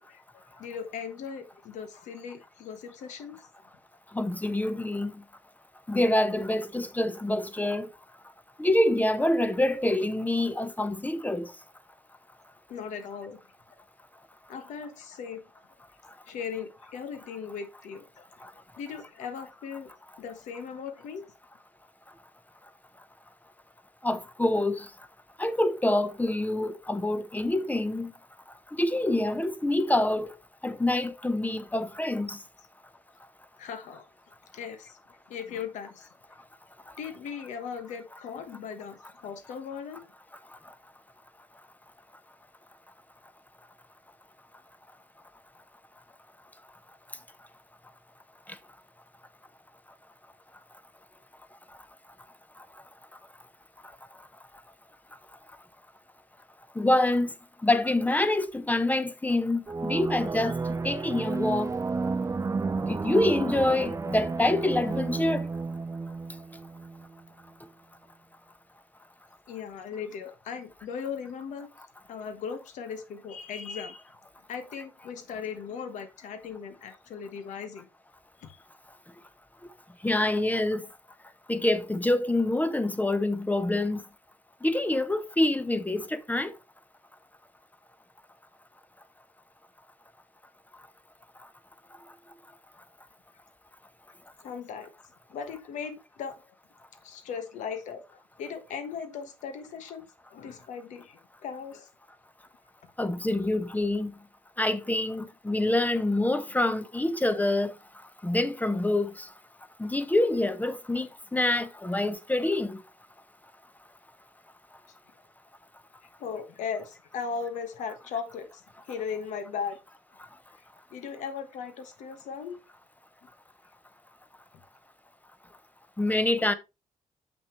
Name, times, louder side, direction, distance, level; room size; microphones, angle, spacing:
voice 1, 0.0-3.5 12.7-13.4 14.5-15.4 16.3-18.3 18.8-19.9 20.2-21.3 33.6-34.0 34.5-35.0 35.3-36.1 37.0-40.0 69.5-71.7 72.1-74.1 74.5-77.9 78.4-78.6 94.4-94.9 95.3-96.4 97.0-100.0 100.3-101.9 116.2-119.8 120.9-122.6, left 6 dB, 90° left, 1.3 m, -38 dB
voice 2, 4.1-5.2 5.9-7.9 8.6-11.5 18.4-18.5 24.0-24.9 25.4-28.1 28.8-30.3 30.6-32.4 56.8-57.4 57.6-60.6 60.8-61.7 62.8-65.5 80.0-80.8 81.5-84.0 84.6-86.5 103.0-104.1 104.6-107.7 108.2-109.3 109.8-112.8 126.0-126.5, left 1 dB, 15° left, 0.8 m, -26 dB
sound 1, 59.7-67.0, right 4 dB, 25° right, 0.5 m, -32 dB
7.0 x 6.0 x 3.1 m
cardioid pair, 80°, 12 cm